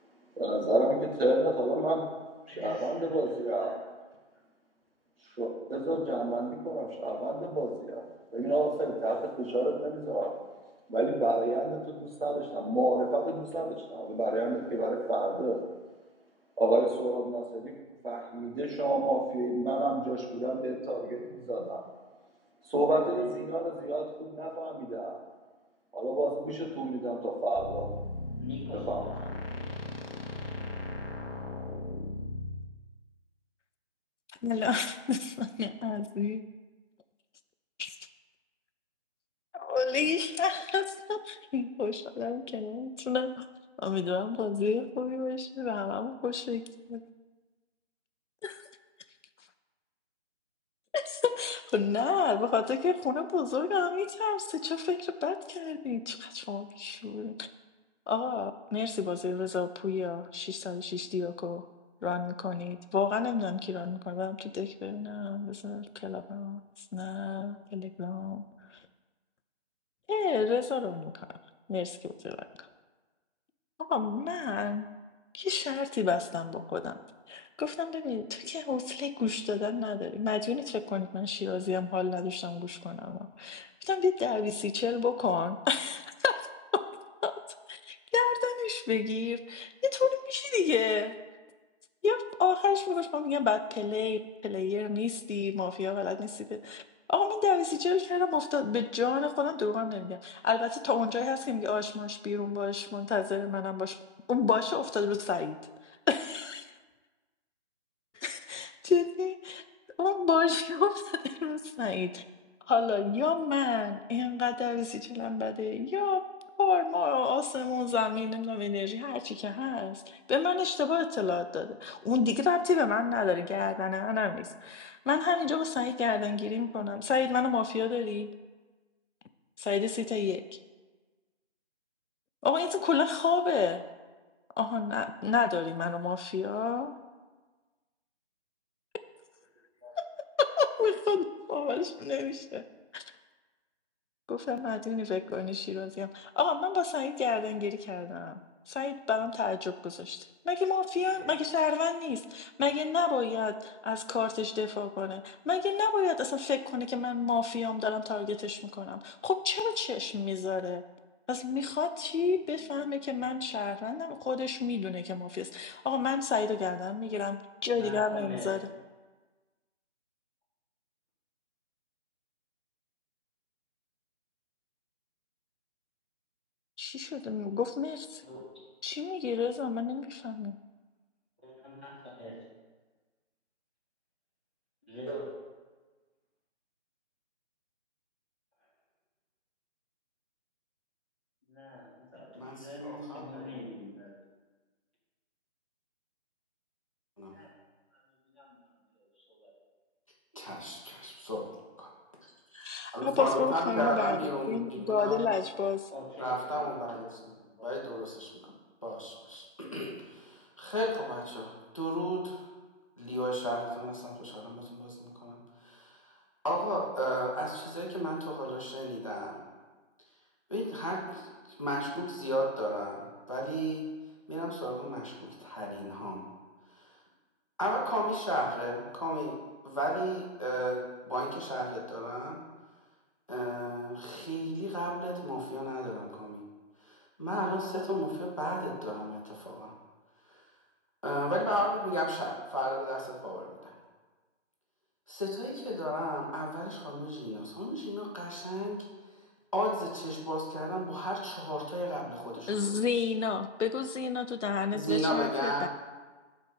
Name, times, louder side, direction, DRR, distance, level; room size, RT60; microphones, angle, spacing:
voice 1, 0.4-2.0 2.6-3.7 5.4-8.0 8.3-10.3 10.9-15.6 16.6-17.7 18.0-21.8 22.7-25.2 25.9-27.8 28.9-29.0, right 1 dB, 55° right, 0 dB, 1.5 m, -30 dB
voice 2, 2.5-3.3 3.6-3.9 22.9-23.3 28.4-29.1 139.8-139.9 151.1-151.3 162.2-162.8 163.1-163.6 167.7-168.5 178.2-178.4 181.4-182.4 184.9-185.3 188.6-188.7 191.5-194.1 197.3-197.5 197.9-198.0 198.3-198.6 198.9-199.5 205.9-207.0 207.5-207.7, left 1 dB, 10° right, -13 dB, 1.4 m, -44 dB
sound 1, 27.6-32.7, left 2 dB, 55° left, 0.9 m, -37 dB
voice 3, 34.4-36.4 37.8-37.9 39.6-43.4 43.8-46.6 46.9-47.0 48.4-48.5 50.9-57.5 58.1-61.6 62.0-66.6 66.9-68.4 68.7-68.8 70.1-71.3 71.7-72.4 73.9-74.9 75.3-77.0 77.3-86.5 86.7-86.8 87.2-87.3 87.7-91.1 92.0-96.8 97.1-104.0 104.3-105.6 105.8-106.7 108.2-109.3 110.0-112.2 112.7-116.2 116.6-128.3 129.6-130.6 132.4-133.8 134.6-136.9 140.6-142.6 142.9-143.0 144.3-148.4 148.7-160.8 161.3-168.6 176.8-178.2 178.8-180.5 202.6-205.9 252.5-255.7, left 6 dB, 80° left, 11 dB, 0.6 m, -30 dB
voice 4, 192.3-193.2 193.5-193.6 197.2-197.3 200.3-201.9 202.5-205.3 206.2-207.2 207.6-208.3 208.8-212.5 213.0-216.0 216.4-219.4 220.5-223.9 224.3-226.2 226.8-226.9 227.6-229.4 229.6-232.4 233.3-236.4 236.8-239.7 240.3-240.4 241.0-243.7 245.1-248.9 249.5-253.1 254.7-255.7, equal, 30° left, -3 dB, 1.0 m, -34 dB
6.8 x 4.3 x 5.5 m, 1.3 s
figure-of-eight pair, 180°, 35 cm